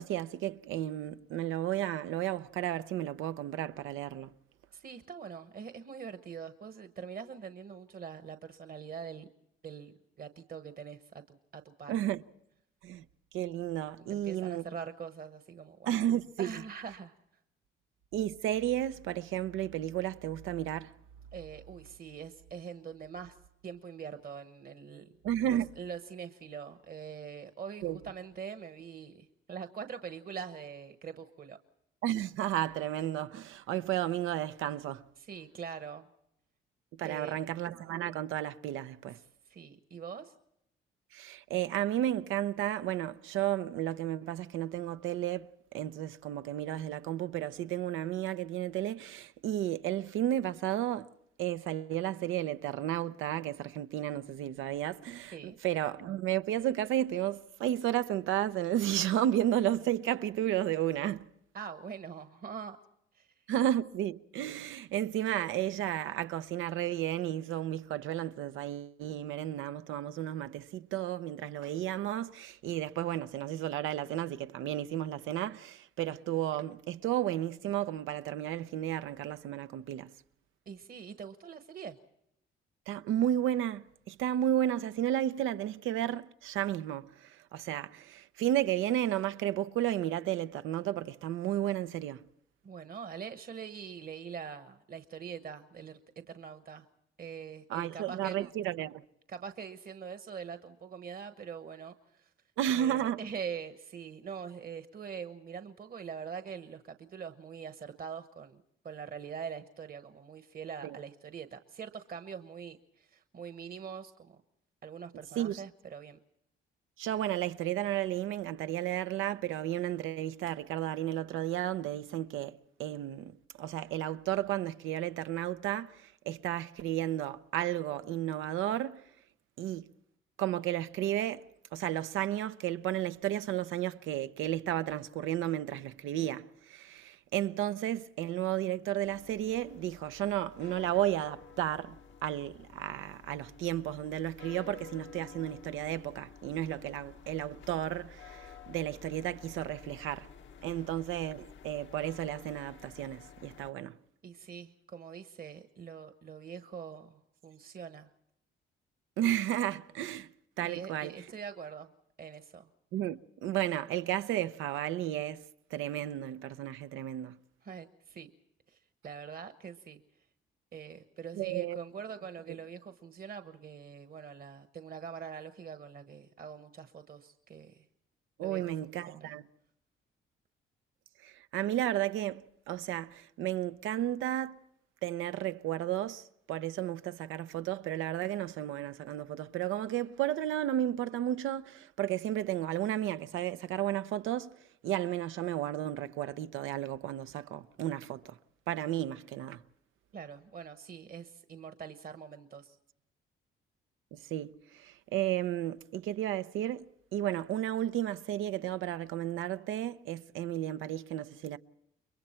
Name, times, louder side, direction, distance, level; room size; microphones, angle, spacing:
voice 1, 0.0-4.3 11.9-12.2 12.8-13.0 13.3-14.6 15.9-16.6 18.1-20.9 25.2-25.7 27.8-28.0 32.0-35.0 37.0-39.2 41.1-51.1 51.4-61.3 63.5-80.1 82.9-92.2 97.7-99.0 102.6-103.2 110.8-111.0 115.4-115.6 117.0-129.0 129.6-129.9 130.4-142.0 142.2-150.3 150.6-154.0 159.2-160.3 160.6-161.2 162.9-165.4 165.7-167.4 171.4-171.8 178.4-179.4 181.2-184.6 185.0-194.5 194.8-198.4 198.7-199.6 204.1-211.6, right 12 dB, 90° right, 0.7 m, -33 dB
voice 2, 4.7-9.3 9.6-11.9 14.0-16.1 16.4-17.1 21.3-23.4 23.6-25.1 25.4-31.6 35.2-36.1 37.0-37.4 39.5-40.3 55.3-55.6 61.5-62.8 63.1-63.3 80.7-82.0 92.6-96.9 97.2-98.4 99.3-102.3 102.7-114.4 114.8-116.2 150.6-150.9 154.2-158.1 160.6-161.9 162.2-162.7 167.6-168.3 168.7-170.0 170.7-177.9 178.4-178.7 179.1-179.4 200.1-202.8, right 7 dB, 50° right, 1.2 m, -44 dB
sound 1, 139.0-153.7, left 6 dB, 70° left, 1.2 m, -52 dB
30.0 x 22.5 x 4.4 m
cardioid pair, 90°, 20 cm